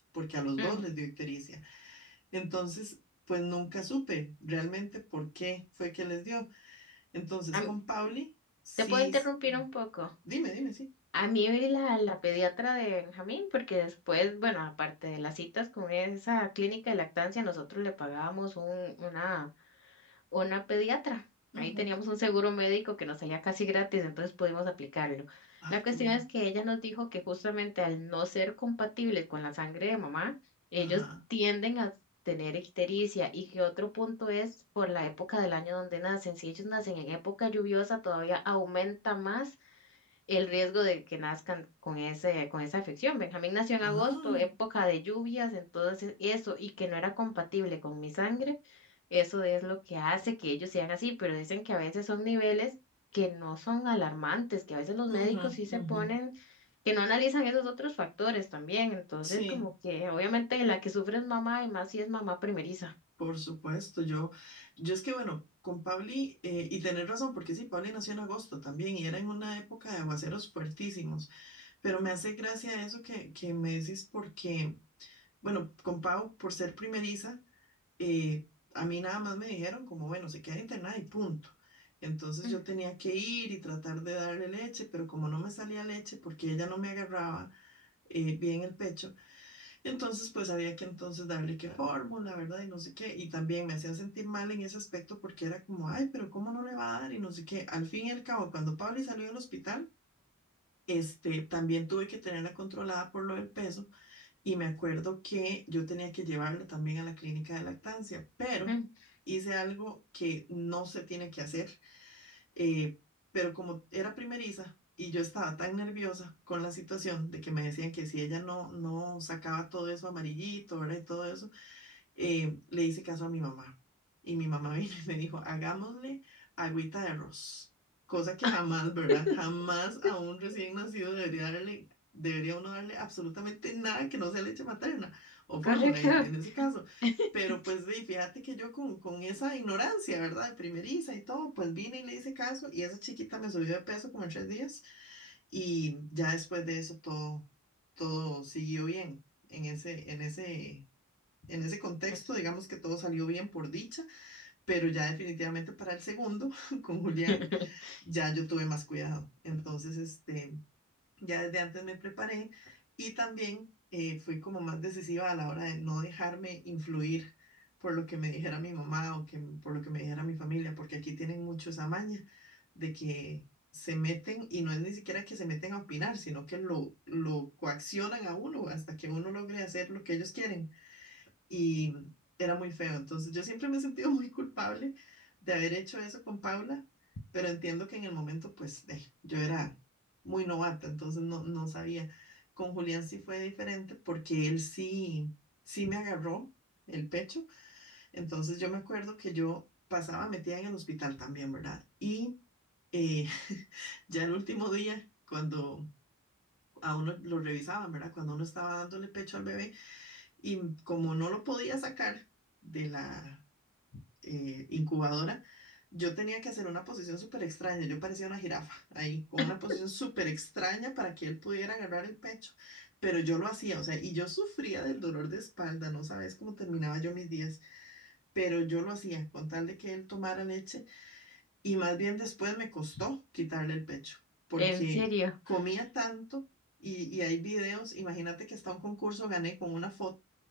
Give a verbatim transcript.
porque a los dos Mm. les dio ictericia. Entonces, pues nunca supe realmente por qué fue que les dio. Entonces, Am- con Pauli, ¿Te puedo sí, interrumpir un poco? dime, dime, sí. A mí la, la pediatra de Benjamín, porque después, bueno, aparte de las citas con esa clínica de lactancia, nosotros le pagábamos un, una, una pediatra. Ahí Ujú. teníamos un seguro médico que nos salía casi gratis, entonces pudimos aplicarlo. La Ay, qué cuestión es bueno. que ella nos dijo que justamente al no ser compatibles con la sangre de mamá, ellos Ajá. tienden a tener ictericia y que otro punto es por la época del año donde nacen. Si ellos nacen en época lluviosa, todavía aumenta más el riesgo de que nazcan con ese, con esa afección. Benjamín nació en agosto, Ah, época de lluvias, entonces eso, y que no era compatible con mi sangre, eso es lo que hace que ellos sean así, pero dicen que a veces son niveles que no son alarmantes, que a veces los ujú, médicos sí se ujú. ponen, que no analizan esos otros factores también, entonces Sí. como que obviamente la que sufre es mamá y más si es mamá primeriza. Por supuesto, yo, yo es que bueno, con Pauli, eh, y tener razón, porque sí, Pauli nació en agosto también y era en una época de aguaceros fuertísimos, pero me hace gracia eso que, que me decís porque, bueno, con Pau, por ser primeriza, eh, a mí nada más me dijeron como, bueno, se queda internada y punto. Entonces yo Mm. tenía que ir y tratar de darle leche, pero como no me salía leche porque ella no me agarraba eh, bien el pecho, entonces, pues había que entonces darle qué fórmula, ¿verdad? Y no sé qué. Y también me hacía sentir mal en ese aspecto porque era como, ay, pero ¿cómo no le va a dar? Y no sé qué. Al fin y al cabo, cuando Pablo salió del hospital, este, también tuve que tenerla controlada por lo del peso. Y me acuerdo que yo tenía que llevarla también a la clínica de lactancia, pero Mm. hice algo que no se tiene que hacer. Eh, pero como era primeriza y yo estaba tan nerviosa con la situación de que me decían que si ella no, no sacaba todo eso amarillito, ¿verdad? Y todo eso, eh, le hice caso a mi mamá. Y mi mamá vino y me dijo, hagámosle agüita de arroz. Cosa que jamás, ¿verdad? Jamás a un recién nacido debería darle, debería uno darle absolutamente nada que no sea leche materna o fórmula en, Correcto. en ese caso. Pero pues sí, fíjate que yo con, con esa ignorancia, ¿verdad? De primeriza y todo, pues vine y le hice caso y esa chiquita me subió de peso como en tres días y ya después de eso todo, todo siguió bien en ese, en ese en ese contexto, digamos que todo salió bien por dicha, pero ya definitivamente para el segundo, con Julián, ya yo tuve más cuidado. Entonces, este, ya desde antes me preparé y también eh, fui como más decisiva a la hora de no dejarme influir por lo que me dijera mi mamá o que, por lo que me dijera mi familia, porque aquí tienen mucho esa maña de que se meten y no es ni siquiera que se meten a opinar, sino que lo, lo coaccionan a uno hasta que uno logre hacer lo que ellos quieren y era muy feo. Entonces yo siempre me he sentido muy culpable de haber hecho eso con Paula, pero entiendo que en el momento pues eh, yo era muy novata, entonces no, no sabía. Con Julián sí fue diferente porque él sí, sí me agarró el pecho. Entonces yo me acuerdo que yo pasaba metida en el hospital también, ¿verdad? Y eh, ya el último día, cuando a uno lo revisaban, ¿verdad? Cuando uno estaba dándole pecho al bebé, y como no lo podía sacar de la eh, incubadora, yo tenía que hacer una posición súper extraña. Yo parecía una jirafa ahí, con una posición súper extraña para que él pudiera agarrar el pecho. Pero yo lo hacía, o sea, y yo sufría del dolor de espalda, no sabes cómo terminaba yo mis días. Pero yo lo hacía con tal de que él tomara leche y más bien después me costó quitarle el pecho, En porque serio. comía tanto y, y hay videos, imagínate que hasta un concurso gané con una foto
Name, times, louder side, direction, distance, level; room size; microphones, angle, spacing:
voice 1, 0.0-2.9 3.3-8.3 8.7-9.1 9.5-9.6 10.2-10.9 21.5-21.9 25.6-26.2 30.8-31.2 43.8-44.5 55.1-56.1 59.2-59.7 63.2-74.7 75.0-77.4 78.0-78.5 78.7-99.8 100.9-108.7 109.3-113.0 113.3-114.7 115.0-123.7 124.2-127.6 128.1-131.8 132.1-137.0 137.3-147.4 148.0-149.2 149.5-150.8 151.5-160.6 161.2-163.7 163.9-167.3 167.8-173.4 173.7-181.2 181.5-182.1 182.4-186.8 187.3-189.7 190.2-195.3 195.7-196.5 196.9-199.6 199.9-202.4 202.9-205.9 206.8-212.2 212.6-213.4 214.2-234.2 234.5-235.0 235.5-236.4 236.8-240.1, right 1 dB, 75° left, 2.1 m, -37 dB
voice 2, 8.8-10.1 11.1-19.5 20.3-21.2 21.6-25.4 25.7-30.3 30.7-31.0 31.3-31.9 32.3-34.5 34.8-39.5 40.3-44.5 44.7-48.5 49.1-52.7 53.1-56.3 56.8-62.9 82.4-82.6 108.7-108.9 128.4-128.6 129.3-129.4 135.6-136.2 137.0-137.3 157.3-157.4 157.8-158.0 234.6-235.3, left 3 dB, 60° left, 0.8 m, -32 dB
4.1 x 2.6 x 3.2 m
head